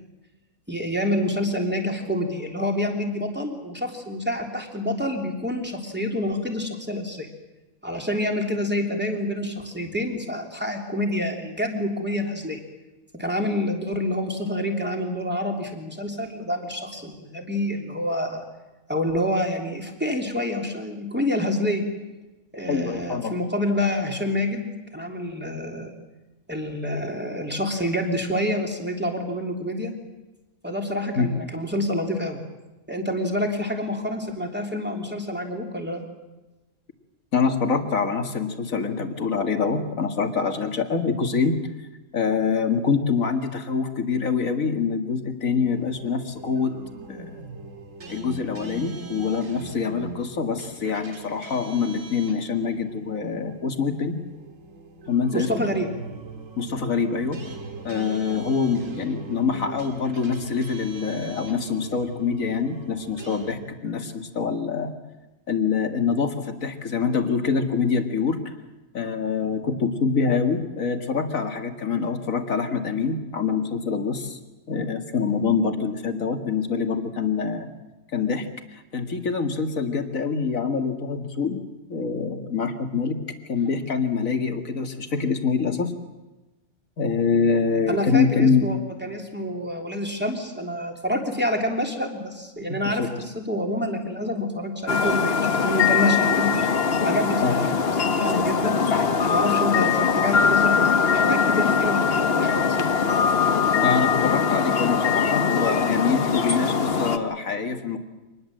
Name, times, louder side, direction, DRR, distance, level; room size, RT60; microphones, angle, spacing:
voice 1, 0.7-7.3 7.8-12.6 13.2-18.4 18.9-21.8 22.5-24.7 24.9-25.9 26.5-29.9 30.6-32.4 32.9-36.0 55.3-55.9 87.9-96.6 97.0-98.8 99.2-102.9, left 1 dB, 5° right, 2 dB, 3.2 m, -27 dB
voice 2, 22.7-23.4 31.2-31.3 37.3-41.9 42.1-46.8 47.1-47.3 48.1-54.2 55.1-55.6 56.6-57.5 57.8-64.9 65.5-68.5 68.9-74.4 74.7-77.7 78.1-78.5 78.7-81.6 81.9-85.9 87.0-88.7 92.9-93.1 97.4-97.6 103.8-108.0, left 5 dB, 70° left, 6 dB, 2.3 m, -25 dB
sound 1, 45.4-63.6, right 4 dB, 60° right, 2.4 m, -41 dB
sound 2, 94.9-107.2, left 6 dB, 45° left, 1.3 m, -21 dB
25.0 x 20.0 x 7.7 m, 1.1 s
omnidirectional pair, 1.5 m